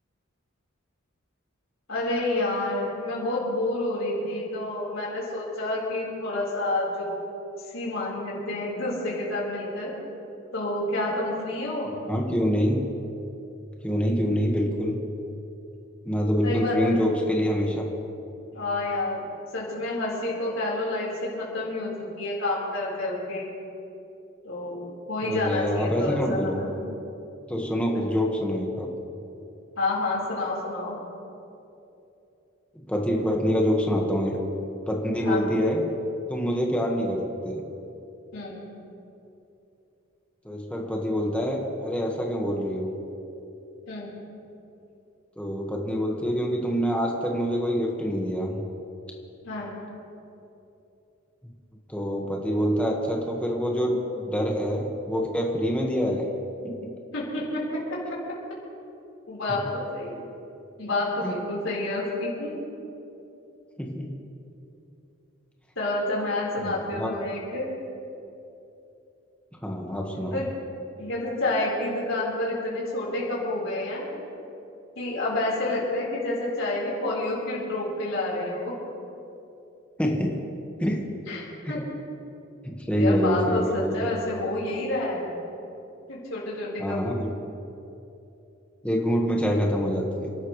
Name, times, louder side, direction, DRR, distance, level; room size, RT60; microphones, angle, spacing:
voice 1, 1.9-7.2 7.7-9.9 10.5-11.9 16.4-17.0 18.5-19.2 19.5-23.5 24.4-24.8 25.1-26.8 29.8-31.0 35.2-35.6 38.3-38.6 43.9-44.1 49.4-49.8 57.1-58.2 59.3-60.2 60.8-62.5 65.8-67.7 70.2-70.5 71.0-74.1 75.0-78.8 81.3-81.8 82.9-85.2 86.1-87.0, left 2 dB, 80° left, -6 dB, 4.4 m, -29 dB
voice 2, 12.1-12.8 13.8-15.0 16.0-17.8 25.2-26.6 27.5-28.9 32.7-34.4 34.8-35.9 36.3-37.6 40.4-42.9 45.4-48.6 51.9-56.2 56.6-56.7 61.2-61.3 63.8-64.1 66.6-67.1 69.6-70.4 80.0-80.3 80.8-81.0 81.6-81.8 82.6-84.0 86.8-87.4 88.8-90.3, equal, 5° left, -1 dB, 1.5 m, -26 dB
27.5 x 12.5 x 3.2 m, 2.8 s
head